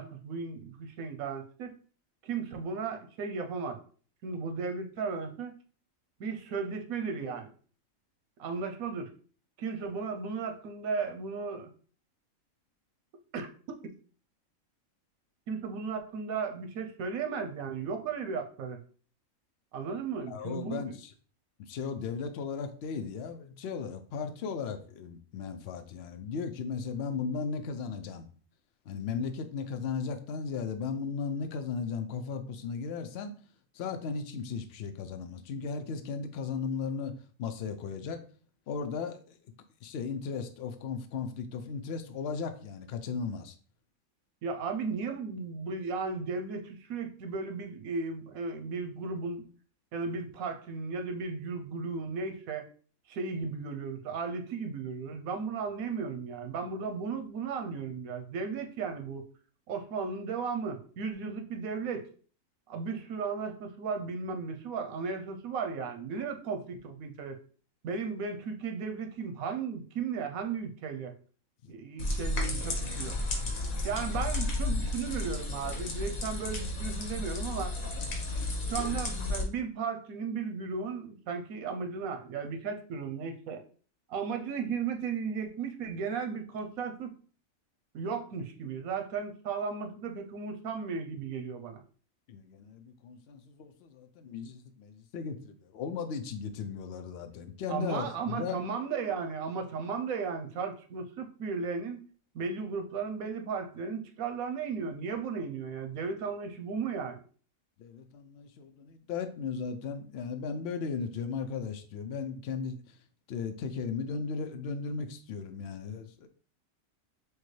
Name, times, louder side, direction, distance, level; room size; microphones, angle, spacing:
voice 1, 0.0-1.7 2.2-3.8 4.2-5.6 6.2-7.5 8.4-9.1 9.6-11.7 13.3-13.8 15.5-18.8 19.7-21.0 44.4-49.5 49.9-52.7 53.1-59.2 59.7-62.1 62.7-67.4 67.8-71.1 71.7-73.2 73.8-77.8 78.7-83.6 84.1-87.1 87.9-91.8 97.7-102.0 102.3-107.2, right 5 dB, 90° right, 1.1 m, -35 dB
voice 2, 20.3-21.1 21.6-28.3 28.9-33.3 33.7-37.1 37.4-38.2 38.7-39.4 39.8-43.5 71.6-71.7 92.3-98.6 107.8-112.8 113.3-116.3, left 5 dB, 60° left, 0.7 m, -36 dB
sound 1, 72.0-79.4, left 2 dB, 80° left, 1.4 m, -33 dB
6.3 x 2.3 x 3.1 m
omnidirectional pair, 1.5 m